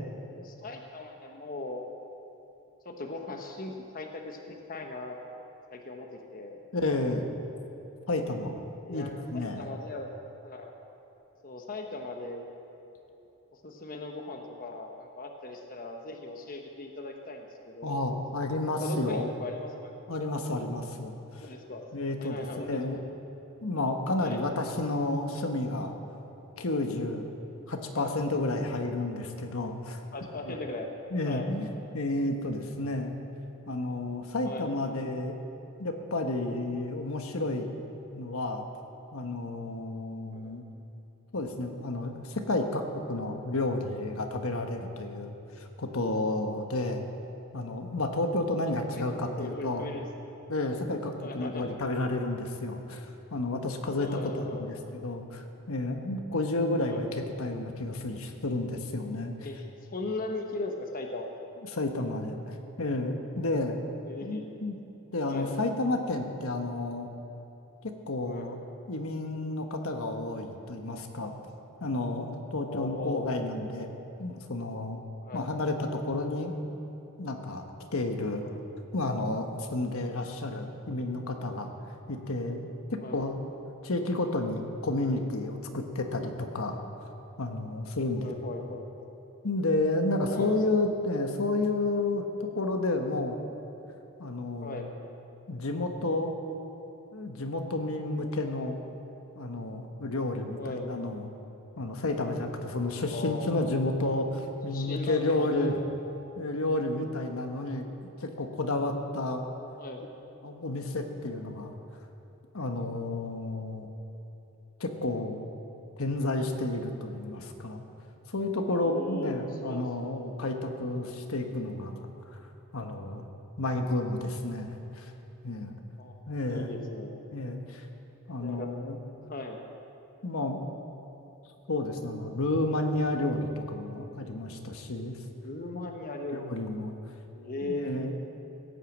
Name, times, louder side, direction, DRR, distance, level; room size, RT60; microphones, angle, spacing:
voice 1, 0.4-1.8 2.8-5.2 5.7-6.6 8.9-9.1 9.6-10.1 10.4-10.7 11.4-12.5 13.6-18.0 18.7-20.0 21.4-21.9 22.2-23.0 24.2-24.4 27.9-28.1 30.1-30.9 31.2-31.5 34.4-34.7 40.3-40.5 48.9-50.1 51.2-51.7 54.0-54.7 56.8-57.0 59.4-61.3 64.0-64.5 65.2-65.5 68.2-68.5 72.6-73.4 75.2-75.5 78.4-78.6 83.0-83.2 88.2-88.8 90.3-90.8 94.6-94.9 100.5-101.0 103.0-103.6 104.7-105.9 109.8-110.0 118.7-120.1 126.0-126.2 126.5-127.2 128.4-128.7 129.3-129.7 135.4-136.4 137.3-138.1, left 2 dB, 40° left, 3 dB, 1.1 m, -38 dB
voice 2, 6.7-7.2 8.1-8.6 8.9-9.6 17.8-19.3 20.1-21.4 21.9-23.0 23.6-25.9 26.6-27.3 27.7-30.0 30.5-30.6 31.1-31.7 31.9-33.1 33.7-35.4 35.8-37.7 38.1-38.6 39.1-40.6 41.3-47.0 47.5-49.9 50.5-53.1 53.3-59.3 61.7-63.8 64.2-64.8 65.1-67.1 67.8-68.6 68.9-71.3 71.8-73.9 74.2-75.0 75.3-76.6 77.2-77.6 77.9-78.5 78.9-81.7 82.1-82.6 82.9-83.4 83.8-86.8 87.4-88.5 89.4-92.3 92.5-93.4 94.2-94.8 95.5-96.3 97.1-98.8 99.4-101.3 101.8-105.8 106.4-107.8 108.2-109.5 110.4-111.7 112.5-113.9 114.8-115.4 116.0-117.8 118.3-122.0 122.3-123.2 123.6-125.1 125.4-125.8 126.3-126.7 127.3-127.9 128.3-129.0 130.2-130.8 131.7-135.2 136.3-136.9 137.6-138.2, left 2 dB, 70° left, 4 dB, 1.2 m, -31 dB
16.5 x 9.2 x 7.3 m, 3.0 s
head